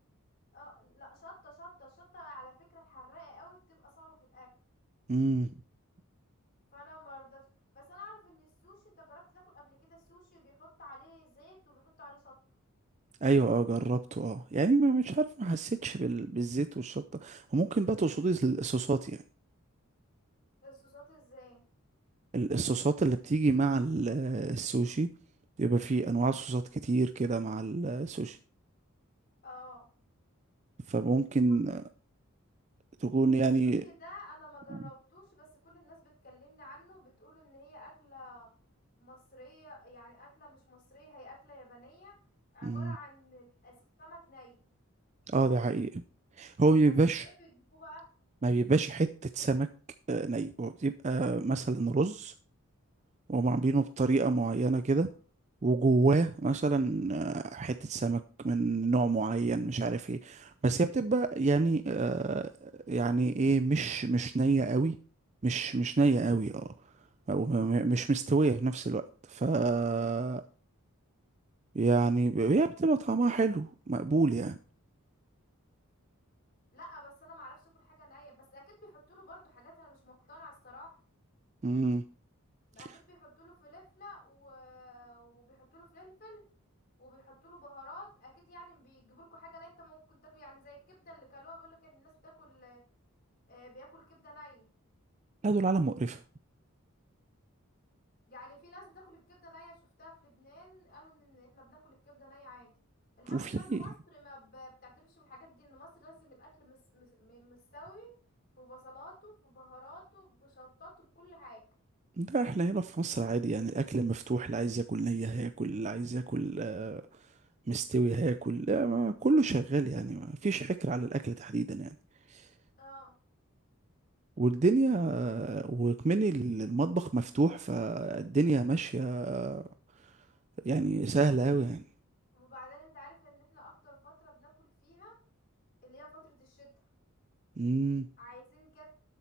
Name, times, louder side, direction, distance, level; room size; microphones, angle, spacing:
voice 1, 0.5-4.5 6.7-7.5 7.7-12.4 20.6-21.6 29.4-29.9 31.5-31.6 33.3-38.5 39.0-42.2 42.5-44.6 46.8-48.1 76.7-81.0 82.7-86.5 87.0-92.8 93.5-94.7 98.3-102.7 103.2-108.1 108.6-111.6 122.8-123.1 132.3-135.2 135.8-136.7 138.2-138.8, left 1 dB, 40° left, 4.4 m, -52 dB
voice 2, 5.1-5.5 13.2-19.2 22.3-25.2 25.6-28.4 30.9-31.8 33.0-33.8 34.7-34.8 42.6-42.9 45.3-46.0 46.4-47.3 48.4-49.7 50.1-52.3 53.3-55.1 55.6-65.0 65.4-66.7 67.3-69.0 69.3-70.4 71.7-74.6 81.6-82.0 95.4-96.2 103.3-103.8 112.2-117.0 117.7-122.0 122.3-122.5 124.4-129.7 130.6-131.8 137.6-138.1, right 3 dB, 30° right, 0.4 m, -28 dB
12.5 x 8.3 x 4.4 m
head